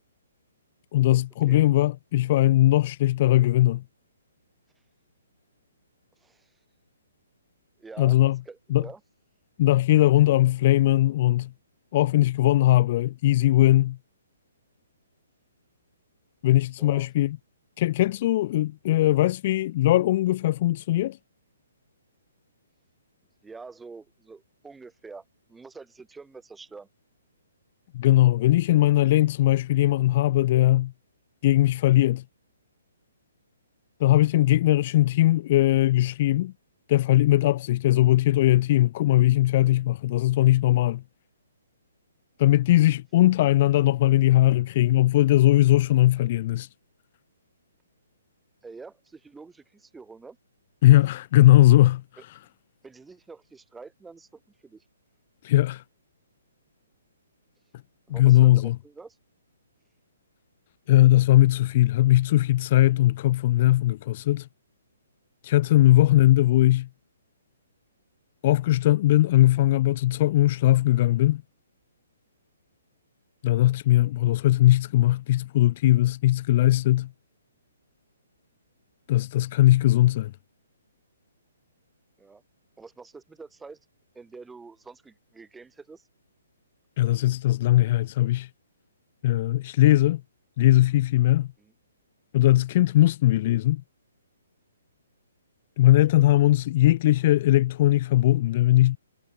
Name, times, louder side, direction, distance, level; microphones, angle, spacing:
voice 1, 0.9-3.8 8.0-8.4 8.7-8.8 9.6-11.5 11.9-14.0 16.4-17.4 17.8-21.2 27.9-30.9 31.4-32.2 34.0-36.5 36.9-41.0 42.4-46.7 50.8-52.0 55.4-55.8 58.1-58.8 60.9-64.5 65.4-66.9 68.4-71.4 73.4-77.1 79.1-80.3 87.0-88.5 89.2-90.2 90.6-91.5 92.3-93.8 95.8-99.0, left 15 dB, 40° left, 0.4 m, -20 dB
voice 2, 6.2-6.5 7.8-8.2 8.5-9.0 16.8-17.1 23.4-26.9 48.6-50.4 52.2-52.3 52.8-54.8 58.1-59.2 65.9-66.0 82.2-82.4 82.8-83.8 84.1-86.0 91.6-91.7, right 4 dB, 5° right, 2.0 m, -46 dB
figure-of-eight pair, 125°, 0 cm